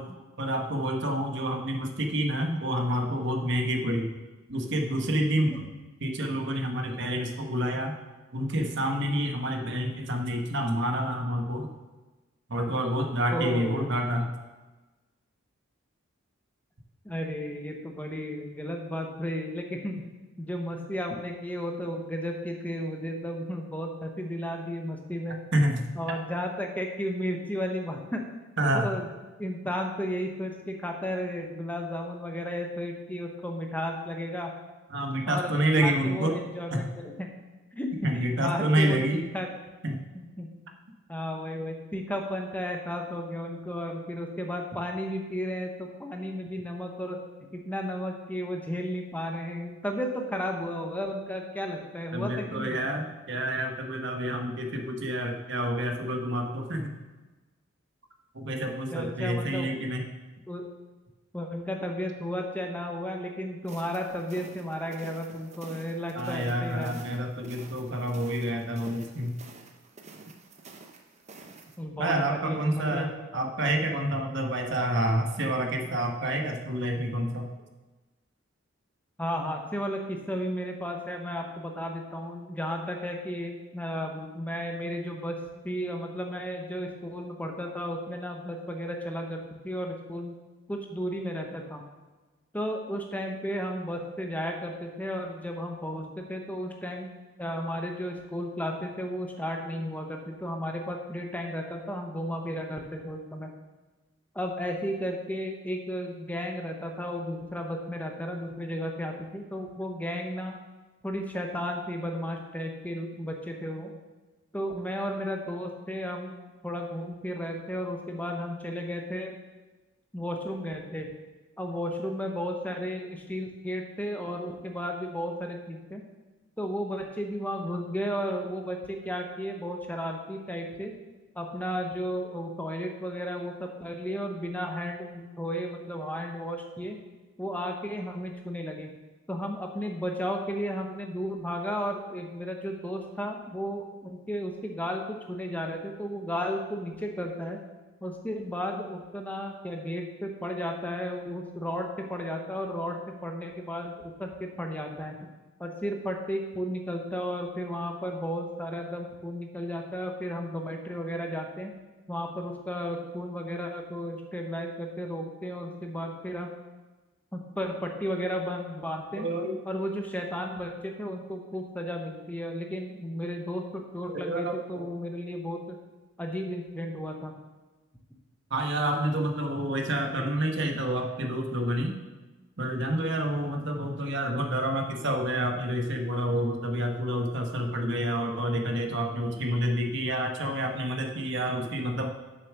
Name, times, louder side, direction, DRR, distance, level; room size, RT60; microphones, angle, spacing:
voice 1, 0.4-4.1 4.5-5.7 6.0-8.0 8.3-11.7 12.5-14.3 25.5-25.9 28.6-28.9 34.9-36.4 36.7-36.9 38.0-39.2 39.8-40.0 52.1-57.0 58.3-60.0 66.1-69.4 72.0-77.5 169.2-169.5 174.1-174.9 178.5-182.0 182.6-192.1, right 1 dB, 60° right, 4 dB, 1.1 m, -28 dB
voice 2, 13.3-14.0 17.0-20.0 20.4-25.4 26.0-28.2 28.7-29.1 29.4-34.5 35.3-35.5 35.8-37.3 37.7-39.5 40.1-40.5 41.1-47.2 47.5-53.1 58.9-59.7 60.5-60.7 61.3-67.0 71.8-73.4 79.2-85.4 85.6-89.4 89.6-90.3 90.7-91.8 92.5-97.1 97.4-103.5 104.3-110.5 111.0-113.9 114.5-116.3 116.6-119.3 120.1-121.1 121.6-126.0 126.6-130.9 131.3-137.0 137.4-138.9 139.3-147.6 148.0-155.3 155.6-161.7 162.1-166.5 167.3-169.3 169.7-175.8 176.2-177.3, equal, 10° left, 2 dB, 1.0 m, -34 dB
sound 1, 63.7-71.8, right 3 dB, 35° right, 0.8 m, -49 dB
7.0 x 6.9 x 6.0 m, 1.2 s
head